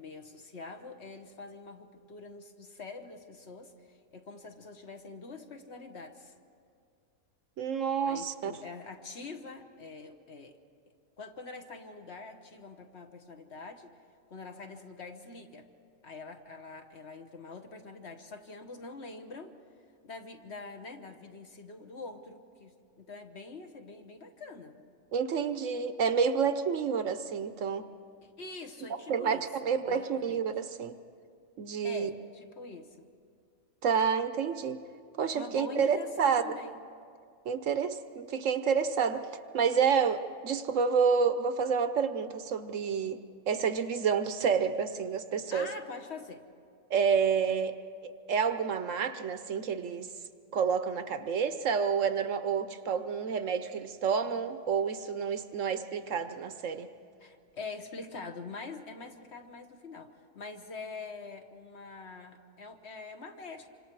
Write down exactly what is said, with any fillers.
meio associável, é, eles fazem uma ruptura no, no cérebro das pessoas, é como se as pessoas tivessem duas personalidades. Nossa! Aí, é, ativa, é, é, quando, quando ela está em um lugar, ativa uma personalidade, quando ela sai desse lugar, desliga. Aí ela, ela, ela entra uma outra personalidade, só que ambos não lembram da, vi, da, né, da vida em si do, do outro. Que, então é bem, é bem, bem bacana. Entendi. É meio Black Mirror, assim, então. Isso, é tipo temática isso. meio Black Mirror, assim. De... É, tipo isso. Tá, entendi. Poxa, eu fiquei interessada. Interess... Fiquei interessada. Mas é... Desculpa, eu vou, vou fazer uma pergunta sobre essa divisão do cérebro, assim, das pessoas. Ah, pode fazer. É, é alguma máquina, assim, que eles colocam na cabeça? Ou é normal, ou, tipo, algum remédio que eles tomam? Ou isso não, não é explicado na série? É explicado, mas é mais explicado mais no final. Mas é uma, é, é uma médica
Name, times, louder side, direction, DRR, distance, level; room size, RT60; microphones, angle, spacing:
voice 1, 0.0-3.7 4.1-6.3 8.1-10.6 11.2-13.9 14.3-15.7 16.0-19.6 20.0-24.8 28.2-29.4 29.8-30.4 31.8-33.1 35.3-36.8 45.5-46.4 57.2-63.7, left 3 dB, 50° left, 5 dB, 1.4 m, -45 dB
voice 2, 7.6-8.6 25.1-27.9 29.1-30.9 31.6-32.1 33.8-34.8 35.2-36.6 37.5-43.2 43.5-45.7 46.9-47.8 48.0-50.1 50.5-56.9, right 6 dB, 65° right, 10 dB, 1.0 m, -29 dB
27.0 x 25.5 x 4.6 m, 2.3 s
omnidirectional pair, 1.5 m